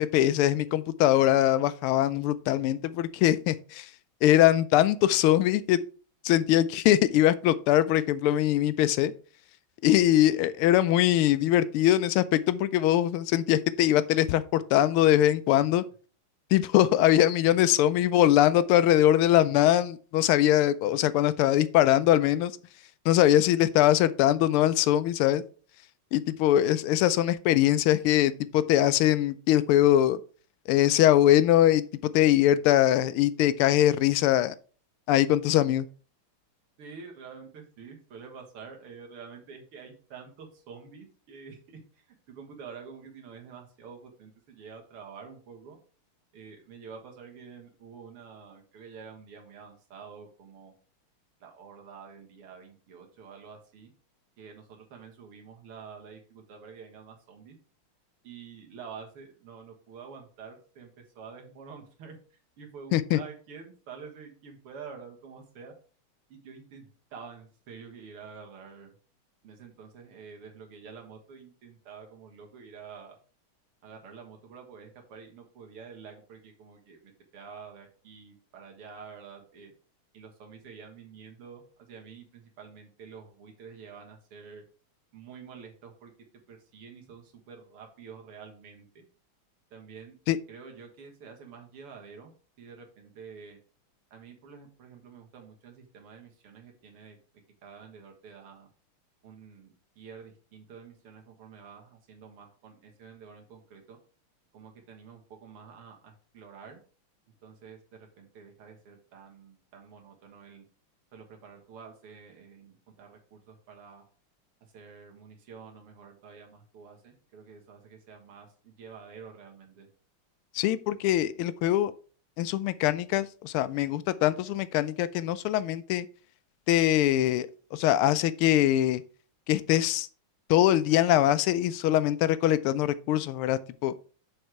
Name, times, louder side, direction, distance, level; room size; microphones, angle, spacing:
voice 1, 0.0-3.9 4.2-5.8 6.2-9.1 9.8-15.8 16.5-22.5 23.0-25.4 26.1-30.2 30.7-31.8 32.1-34.5 35.1-35.9 62.9-63.2 90.3-90.4 120.5-121.9 122.4-126.1 126.7-129.0 129.5-130.1 130.5-133.9, left 13 dB, 80° left, 1.4 m, -22 dB
voice 2, 36.8-45.8 46.3-50.7 51.4-53.9 54.4-57.6 58.2-60.9 61.2-65.7 66.3-68.9 69.4-73.2 73.8-79.7 80.1-84.6 85.1-86.1 86.5-89.1 89.7-90.2 90.5-92.3 92.6-93.6 94.1-97.2 97.6-98.7 99.2-104.0 104.5-106.8 107.4-110.6 111.1-114.0 114.6-119.9, right 6 dB, 85° right, 2.5 m, -48 dB
6.6 x 5.2 x 4.6 m
omnidirectional pair, 2.4 m